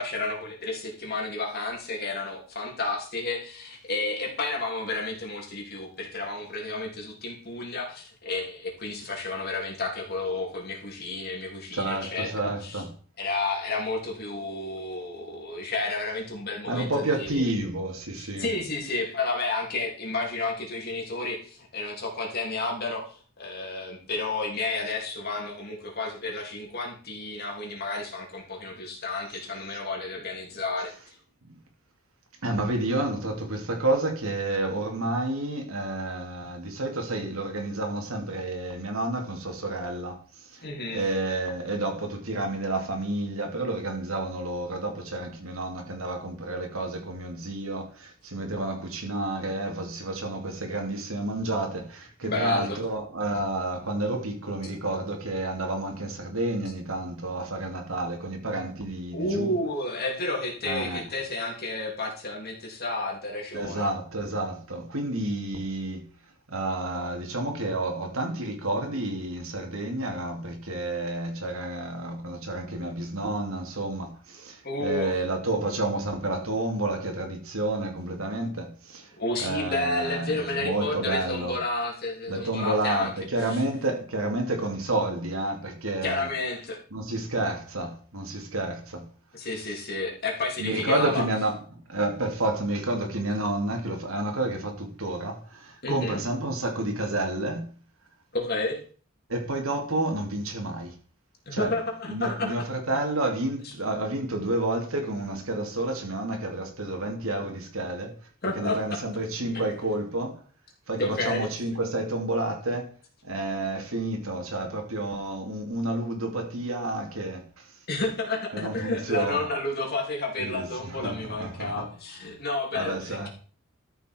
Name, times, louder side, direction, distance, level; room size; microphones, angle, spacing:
voice 1, 0.0-12.8 13.2-17.4 18.2-30.9 40.6-41.0 52.2-52.8 59.1-63.9 74.6-75.1 79.2-83.1 83.5-83.6 86.0-86.8 89.3-91.2 95.8-96.2 98.3-98.8 101.5-102.7 103.6-103.7 108.4-109.0 111.0-111.5 117.9-123.3, left 2 dB, 45° left, 3.2 m, -31 dB
voice 2, 11.7-12.9 16.6-18.5 31.4-31.6 32.4-40.6 40.9-59.5 60.6-61.0 63.5-66.1 66.5-79.1 79.4-81.6 82.3-86.3 86.9-89.1 90.6-97.7 99.3-101.0 101.5-101.7 102.1-108.1 108.5-110.4 110.9-112.9 113.2-117.7 118.5-119.5 120.4-121.9 122.7-123.3, right 2 dB, 80° right, 2.8 m, -30 dB
13.0 x 6.7 x 4.6 m
head